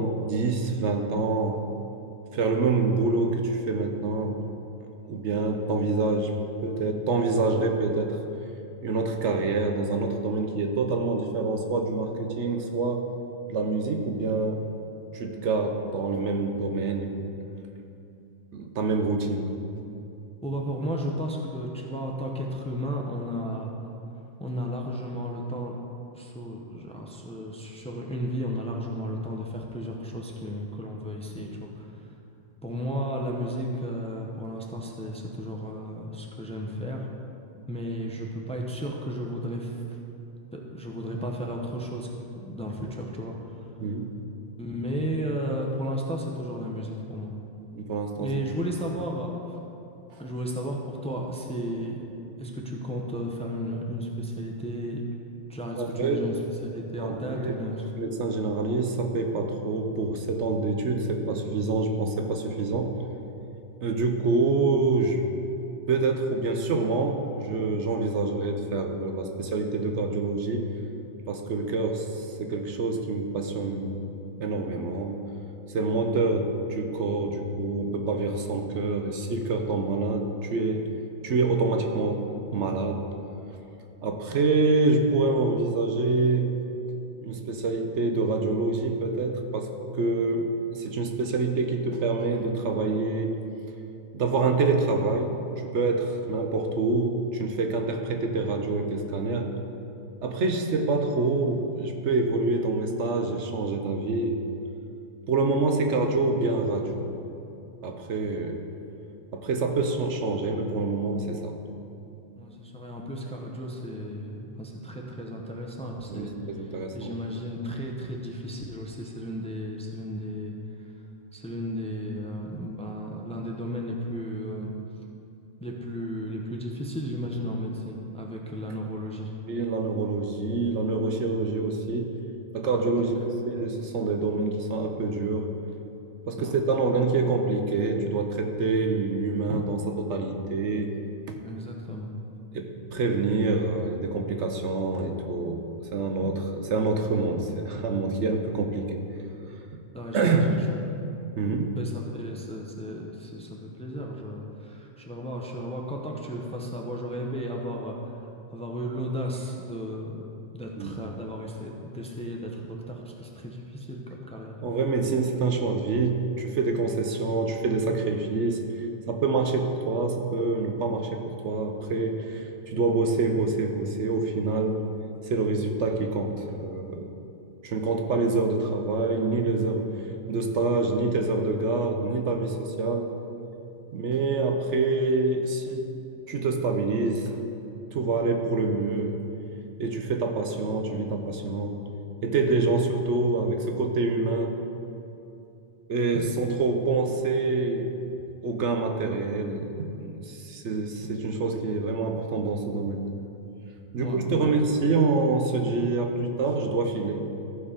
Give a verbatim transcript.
dix, vingt ans, faire le même boulot que tu fais maintenant, ou bien t'envisages peut-être, t'envisagerais peut-être une autre carrière dans un autre domaine qui est totalement différent, soit du marketing, soit de la musique, ou bien tu te gardes dans le même domaine, ta même routine, quoi. Bon, bah, pour moi, je pense que tu vois, en tant qu'être humain, on a, on a largement le temps, sur, genre, sur sur une vie, on a largement le temps de faire plusieurs choses que, que l'on veut essayer, tu vois. Pour moi, la musique, euh, pour l'instant, c'est, c'est toujours euh, ce que j'aime faire, mais je peux pas être sûr que je voudrais, f- je voudrais pas faire autre chose dans le futur, tu vois. Mhm. Mais euh, pour l'instant, c'est toujours la musique pour moi. Pour l'instant, c'est... Et je voulais savoir, je voulais savoir pour toi, c'est, est-ce que tu comptes euh, faire une, une spécialité, genre, est-ce En que tu as déjà une fait, spécialité en en tête ou bien tu... fait, médecin généraliste, ça paye pas trop. Pour sept ans d'études, c'est pas suffisant, je pense que c'est pas suffisant. Euh, du coup, je- peut-être ou bien sûrement, je, j'envisagerais de faire euh, la spécialité de cardiologie parce que le cœur, c'est quelque chose qui me passionne énormément. C'est le moteur du corps, du coup, on peut pas vivre sans cœur. Et si le cœur tombe malade, tu es, tu es automatiquement malade. Après, je pourrais envisager une spécialité de radiologie peut-être parce que c'est une spécialité qui te permet de travailler, d'avoir un télétravail. Tu peux être n'importe où, tu ne fais qu'interpréter tes radios et tes scanners. Après, je sais pas trop, je peux évoluer dans mes stages et changer d'avis. Pour le moment, c'est cardio ou bien radio. Après, après ça peut se changer, mais pour le moment, c'est ça. Ouais, c'est sûr. Et en plus, cardio, c'est enfin, c'est très très intéressant. Oui, c'est C'est, très intéressant. j'imagine, très très difficile aussi. C'est l'une des, c'est l'une des, c'est l'une des, euh, ben, l'un des domaines les plus, euh, les plus, les plus difficiles, j'imagine, en médecine, avec la neurologie. Et la neurologie, la neurochirurgie aussi, la cardiologie aussi, ce sont des domaines qui sont un peu durs. Parce que c'est un organe qui est compliqué, tu dois traiter l'humain dans sa totalité Exactement. et prévenir euh, des complications et tout. C'est un autre, c'est un autre monde, c'est un monde qui est un peu compliqué. Ah, j'imagine, je- ben, Mhm. ça fait, c'est- c'est- c'est- ça fait plaisir. Je, je suis vraiment, je suis vraiment content que tu fasses ça. Moi, j'aurais aimé avoir, euh, avoir eu l'audace de, d'être, euh, d'avoir essayé, d'essayer d'être docteur parce que c'est très difficile comme carrière. En vrai, médecine, c'est un choix de vie. Tu fais des concessions, tu fais des sacrifices. Ça peut marcher pour toi, ça peut ne pas marcher pour toi. Après, tu dois bosser, bosser, bosser. Au final, c'est le résultat qui compte. Euh, tu ne comptes pas les heures de travail, ni les heures de stage, ni tes heures de garde, ni ta vie sociale. Mais après, si tu te stabilises, tout va aller pour le mieux. Et tu fais ta passion, tu vis ta passion. Et t'aides les gens surtout avec ce côté humain et sans trop penser aux gains matériels. C'est, c'est une chose qui est vraiment importante dans ce domaine. Du coup, Ouais, je te ouais. remercie. On se dit à plus tard. Je dois filer.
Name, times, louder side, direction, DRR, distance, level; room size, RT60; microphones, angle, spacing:
voice 1, 0.0-1.7 2.3-4.5 4.8-6.4 6.6-8.2 8.8-13.1 13.5-14.7 15.1-17.3 18.5-19.5 31.4-31.5 43.8-44.2 47.8-48.3 55.8-56.3 57.0-57.5 58.0-63.0 63.8-65.2 65.9-70.7 71.3-74.0 74.4-75.3 75.7-80.9 81.2-83.1 84.0-86.6 87.2-93.4 94.1-99.5 100.2-104.4 105.3-107.1 107.8-108.6 109.3-111.6 116.1-117.1 129.5-132.2 132.5-135.5 136.3-140.9 141.3-141.4 142.5-145.7 145.9-149.0 149.7-149.8 150.1-150.5 151.3-151.8 160.8-161.0 164.6-174.8 175.3-177.1 177.6-180.0 180.3-183.1 183.9-185.9 186.3-187.3 187.9-189.2 189.8-191.9 192.2-194.6 195.9-197.9 198.4-203.1 203.9-207.2, right 3 dB, 75° right, 4 dB, 1.1 m, -26 dB
voice 2, 20.4-23.7 24.4-25.8 26.1-32.1 32.6-37.1 37.7-39.8 40.5-42.1 42.4-43.6 44.6-47.3 48.2-49.6 50.2-52.0 52.4-55.0 55.5-57.8 105.8-105.9 112.4-120.9 121.3-124.7 125.6-129.3 133.0-133.3 136.4-136.5 141.4-142.1 149.9-150.6 151.8-158.1 158.5-160.2 160.5-164.6 204.0-204.5, equal, 5° left, 0 dB, 0.7 m, -34 dB
14.5 x 4.9 x 5.0 m, 2.8 s
omnidirectional pair, 1.2 m